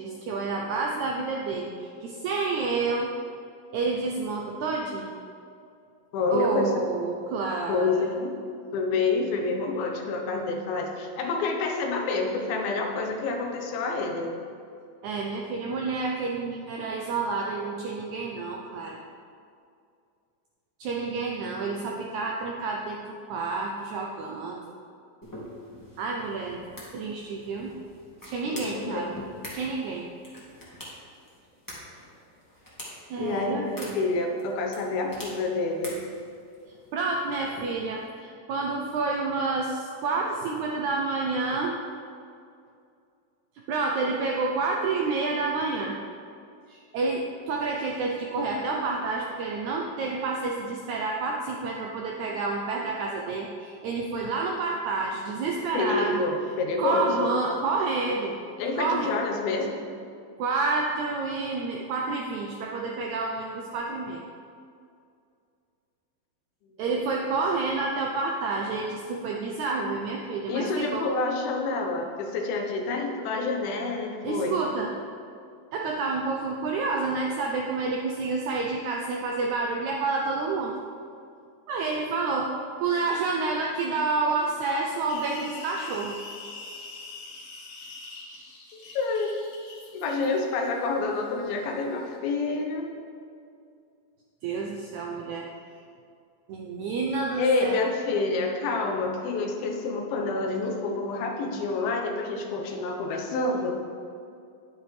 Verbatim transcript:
Diz que eu era a base da vida dele. Que sem eu, ele desmonta todinho. Olha, oh, coisa, claro. Coisa. Foi bem, foi bem romântico da parte dele falar isso. É porque ele perceba mesmo que foi a melhor coisa que aconteceu a ele. É, minha filha, mulher, aquele menino era isolado, ele não tinha ninguém não, cara. Tinha ninguém não, ele só ficava trancado dentro do quarto, jogando. Ai, mulher, triste, viu? Tinha ninguém, cara. Tinha ninguém. É. E aí, minha filha, eu quero saber a fuga dele. Pronto, minha filha. Quando foi umas quatro e cinquenta da manhã, pronto, ele pegou quatro e meia da manhã. Ele, tu acredita que ele teve que correr até o Partage, porque ele não teve paciência de esperar quatro e cinquenta para poder pegar um perto da casa dele. Ele foi lá no Partage, desesperado, correndo, correndo. Ele foi de que horas mesmo? quatro e vinte, para poder pegar o ônibus quatro e meia. Ele foi correndo até o Partage. Ele disse que foi bizarro, minha filha. Isso de pular a janela, que você tinha dito, aí pular a janela. Escuta, é que eu tava um pouco curiosa, né, de saber como ele conseguiu sair de casa sem fazer barulho e acordar todo mundo. Aí ele falou, pulei a janela que dá o acesso ao beco dos cachorros. Imagina os pais acordando outro dia, cadê meu filho? Deus do céu, mulher. Menina do céu. Ei, minha filha, calma, que eu esqueci uma panela de no fogo rapidinho lá, depois a gente continuar conversando.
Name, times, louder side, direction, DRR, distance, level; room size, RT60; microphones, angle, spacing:
voice 1, 0.0-3.1 3.7-5.1 6.3-8.1 15.0-19.0 20.8-24.7 26.0-26.6 26.9-27.8 28.2-29.2 29.5-30.1 33.1-34.1 36.9-41.8 43.7-46.0 46.7-56.2 56.8-58.4 58.8-59.1 60.4-64.2 66.8-71.0 74.2-74.9 75.7-80.8 81.7-82.5 82.8-86.2 94.4-95.4 96.5-97.8, right 3 dB, 85° right, 0 dB, 1.7 m, -29 dB
voice 2, 6.1-6.7 7.7-8.4 8.7-14.3 28.5-29.3 33.2-36.0 55.7-57.3 58.6-59.8 66.9-67.0 70.5-74.6 88.7-89.3 89.9-92.9 97.4-103.7, left 3 dB, 85° left, 2 dB, 2.9 m, -28 dB
sound 1, 25.2-38.1, left 1 dB, 10° left, 1.3 m, -45 dB
sound 2, 85.1-92.2, left 3 dB, 65° left, 2.9 m, -44 dB
10.5 x 9.7 x 3.3 m, 2.4 s
omnidirectional pair, 4.2 m